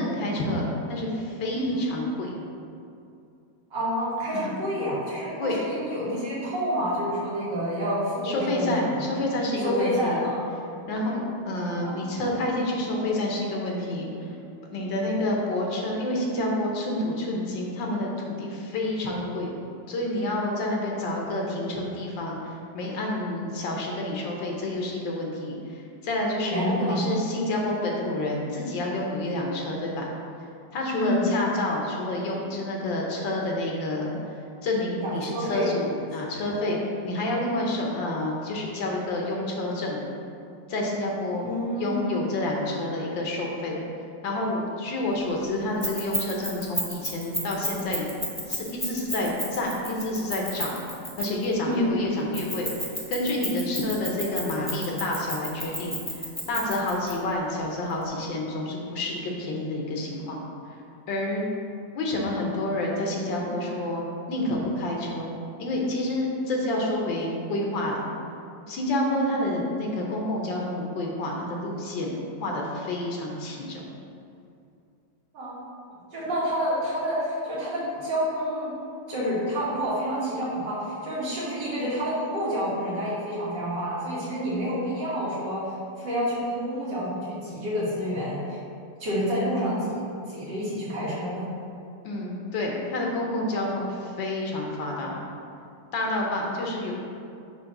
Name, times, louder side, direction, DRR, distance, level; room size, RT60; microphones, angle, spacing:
voice 1, 0.0-2.3 4.3-4.6 5.4-5.6 8.2-10.3 10.9-14.1 14.7-19.5 19.9-30.1 30.7-34.1 34.6-36.8 37.0-40.0 40.7-41.5 41.8-43.8 44.2-48.1 48.5-50.8 51.2-60.4 61.1-61.5 61.9-65.3 65.6-68.1 68.7-73.8 92.0-95.3 95.9-96.9, left 1 dB, 80° left, -1 dB, 1.7 m, -29 dB
voice 2, 3.7-9.0 9.6-10.5 11.7-12.4 26.5-27.0 30.9-31.3 35.0-35.7 41.4-42.1 51.6-52.0 63.4-63.6 75.3-75.6 76.1-78.7 79.1-88.6 89.0-89.9 90.3-91.5, equal, 70° right, -8 dB, 2.3 m, -28 dB
Keys jangling, 45.8-51.5 52.3-57.1, equal, 5° left, 1.0 m, -32 dB
6.7 x 3.1 x 5.9 m, 2.6 s
omnidirectional pair, 2.0 m